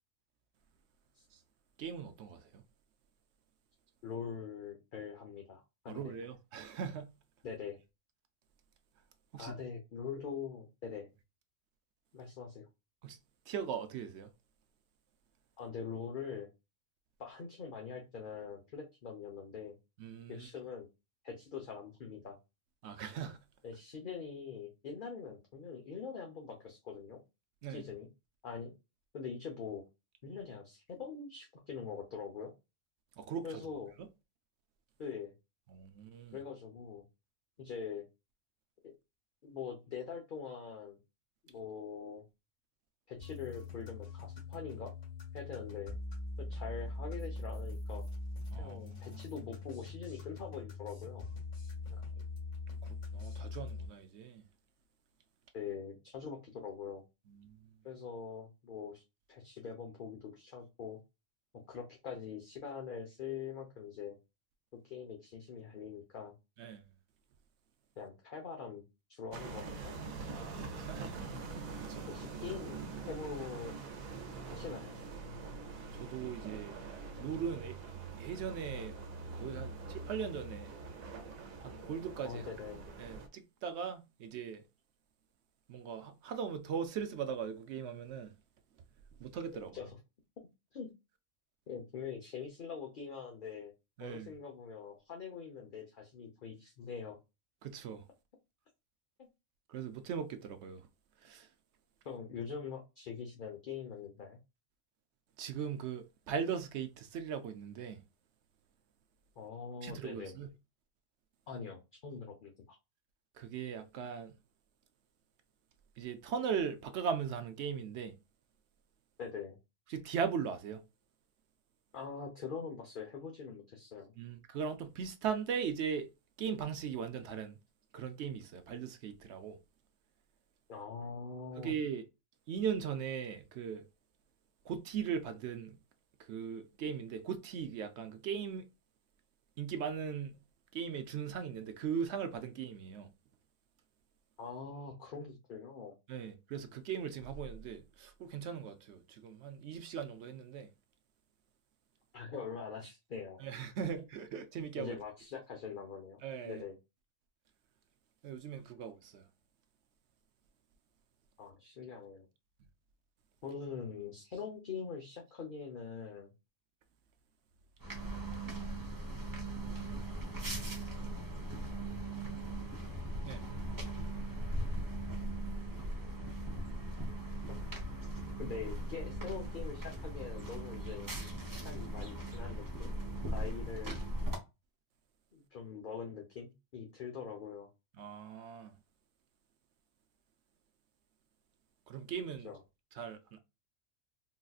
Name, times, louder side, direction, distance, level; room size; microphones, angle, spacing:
voice 1, 1.8-2.6 5.9-7.1 9.3-9.5 13.0-13.2 13.5-14.3 20.0-20.5 22.8-23.4 27.6-27.8 33.2-33.6 35.7-36.4 48.5-49.2 53.1-54.4 57.3-57.6 66.6-66.9 70.3-71.2 71.9-72.1 75.9-76.7 77.2-77.8 78.2-78.9 79.3-80.7 81.6-82.4 83.0-84.6 85.7-88.3 89.2-89.9 94.0-94.3 97.6-98.0 99.7-100.8 101.2-101.5 105.4-108.0 109.8-110.5 113.4-114.3 116.0-118.1 119.9-120.8 124.2-126.1 126.4-127.6 127.9-129.6 131.6-132.0 132.5-133.8 134.6-135.8 136.2-138.6 139.6-140.4 140.7-143.1 146.1-150.7 153.4-154.9 156.2-156.6 158.2-159.2 173.2-173.4 188.0-188.7 191.9-192.5 192.9-193.4, right 7 dB, 65° right, 0.8 m, -39 dB
voice 2, 4.0-6.1 7.4-7.8 9.4-11.1 12.1-12.6 15.6-16.5 17.2-19.8 20.3-20.9 21.2-22.4 23.6-27.2 27.7-28.1 28.4-28.8 29.1-29.8 30.2-32.5 33.4-33.9 35.0-35.3 36.3-37.0 37.6-38.0 39.4-41.0 41.4-42.2 43.1-44.9 45.3-45.9 46.4-48.1 48.6-51.2 51.9-52.0 55.5-57.0 57.8-59.0 59.3-61.0 61.7-64.2 64.7-66.3 68.0-68.8 69.1-70.0 72.1-73.7 74.5-74.9 82.2-82.8 89.7-90.0 90.7-90.9 91.7-93.7 94.0-97.2 102.0-104.4 109.4-110.3 111.5-112.8 119.2-119.6 121.9-124.1 130.7-131.7 144.4-146.0 152.1-153.4 153.8-153.9 154.8-156.8 161.4-162.3 163.4-166.3 177.5-177.6 178.1-181.1 181.4-182.9 183.3-184.0 185.3-187.7 192.4-192.6, left 6 dB, 45° left, 0.8 m, -43 dB
sound 1, 43.2-53.9, left 3 dB, 85° left, 2.1 m, -42 dB
sound 2, 69.3-83.3, right 4 dB, 85° right, 1.1 m, -44 dB
sound 3, 167.8-184.4, right 1 dB, 20° right, 0.5 m, -39 dB
3.9 x 2.6 x 2.3 m
omnidirectional pair, 1.4 m